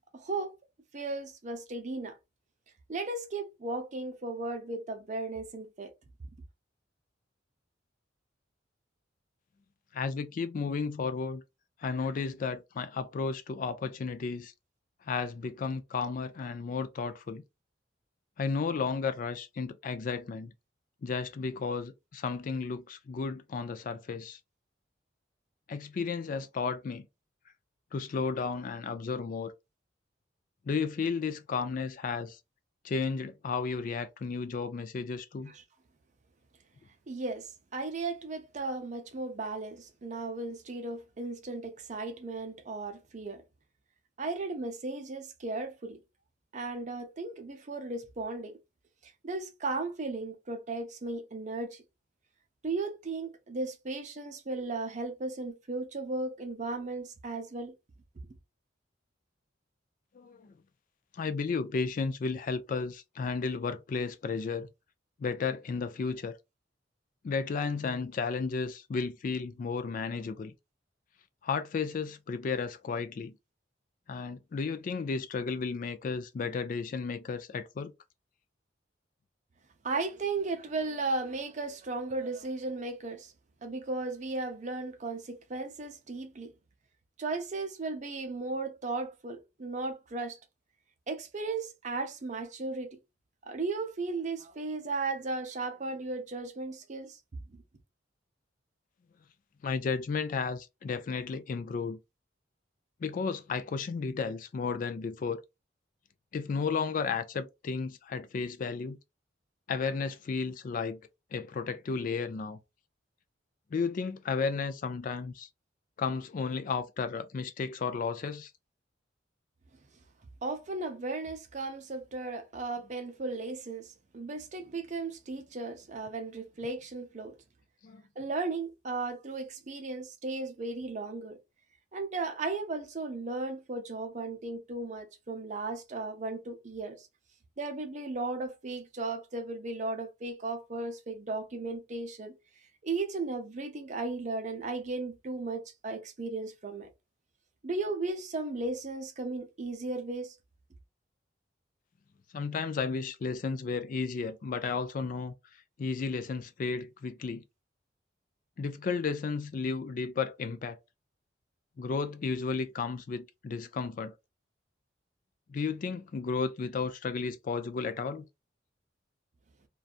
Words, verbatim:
Hope feels steady now. Let us keep walking forward with awareness and faith. As we keep moving forward, I notice that my approach to opportunities has become calmer and more thoughtful. I no longer rush into excitement just because something looks good on the surface. Experience has taught me to slow down and observe more. Do you feel this calmness has changed how you react to new job messages too? Yes, I react with uh, much more balance now instead of instant excitement or fear. I read messages carefully and uh, think before responding. This calm feeling protects my energy. Do you think this patience will uh, help us in future work environments as well? I believe patience will help us handle workplace pressure better in the future. Deadlines and challenges will feel more manageable. Hard phases prepare us quietly. And do you think this struggle will make us better decision makers at work? I think it will uh, make us stronger decision makers uh, because we have learned consequences deeply. Choices will be more thoughtful, not rushed. Experience adds maturity. Uh, Do you feel this phase has uh, sharpened your judgment skills? My judgment has definitely improved because I question details more than before. If no longer accept things at face value, awareness feels like a protective layer now. Do you think awareness sometimes comes only after uh, mistakes or losses? Often awareness comes after uh, painful lessons. Mistake becomes teachers uh, when reflection flows. Learning uh, through experience stays very longer. And uh, I have also learned for job hunting too much from last uh, one two years. There will be a lot of fake jobs. There will be a lot of fake offers, fake documentation. Each and everything I learned, and I gained too much uh, experience from it. Do you wish some lessons come in easier ways? Sometimes I wish lessons were easier, but I also know easy lessons fade quickly. Difficult lessons leave deeper impact. Growth usually comes with discomfort. Do you think growth without struggle is possible at all?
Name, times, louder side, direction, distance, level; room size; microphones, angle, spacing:
voice 1, 0.1-0.5 0.9-2.2 2.9-5.9 35.5-35.6 37.1-43.4 44.2-46.0 46.5-48.6 49.0-51.8 52.6-57.7 79.8-83.3 83.6-86.5 87.2-90.4 91.1-93.0 93.5-97.2 97.5-97.6 120.4-127.3 128.2-131.4 131.9-137.1 137.6-142.3 142.8-146.9 147.6-150.4, right 3 dB, 40° right, 0.5 m, -36 dB
voice 2, 9.9-11.4 11.8-14.5 15.1-17.4 18.4-20.5 21.0-24.4 25.7-27.1 27.9-29.5 30.7-32.4 32.8-35.5 60.1-60.5 61.1-64.7 65.2-66.3 67.2-70.5 71.4-73.3 74.1-77.9 99.6-102.0 103.0-105.4 106.3-109.0 109.7-111.0 111.3-112.6 113.7-115.5 116.0-118.5 127.8-128.0 152.3-155.3 155.8-157.4 158.6-160.8 161.8-164.2 165.5-168.2, left 5 dB, 45° left, 0.3 m, -33 dB
2.6 x 2.3 x 2.4 m
head